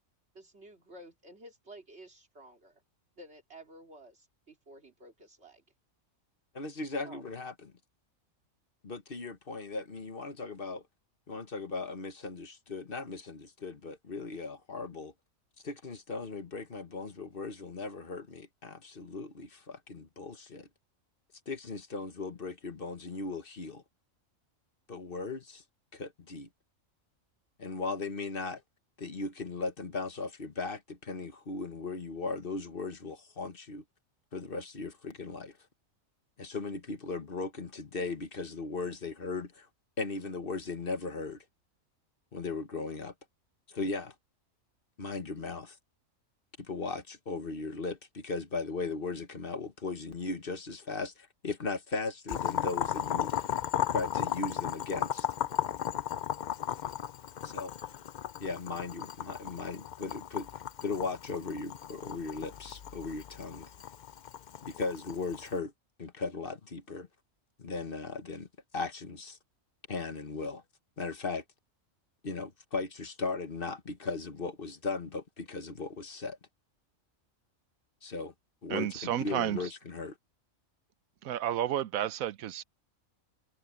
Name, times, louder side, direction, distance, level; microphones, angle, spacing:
voice 1, 0.3-2.8 3.2-5.6 7.0-7.3, right 1 dB, 50° right, 3.2 m, -52 dB
voice 2, 6.5-7.7 8.8-10.8 11.3-15.1 15.6-20.7 21.5-23.8 24.9-25.6 25.9-26.5 27.6-28.6 29.0-33.8 34.3-35.5 36.4-39.7 40.0-41.4 42.3-43.1 43.7-44.1 45.0-45.8 46.6-53.3 53.9-55.3 57.4-57.7 58.4-60.5 60.8-63.7 64.6-65.7 66.0-67.1 67.6-68.5 68.7-69.4 69.9-70.6 71.0-71.4 72.2-76.4 78.0-78.3 78.6-80.2, left 4 dB, 45° left, 1.5 m, -37 dB
Boiling, 52.3-65.5, left 9 dB, 60° left, 0.4 m, -35 dB
voice 3, 78.7-79.7 81.2-82.6, right 11 dB, 85° right, 1.2 m, -31 dB
omnidirectional pair, 1.4 m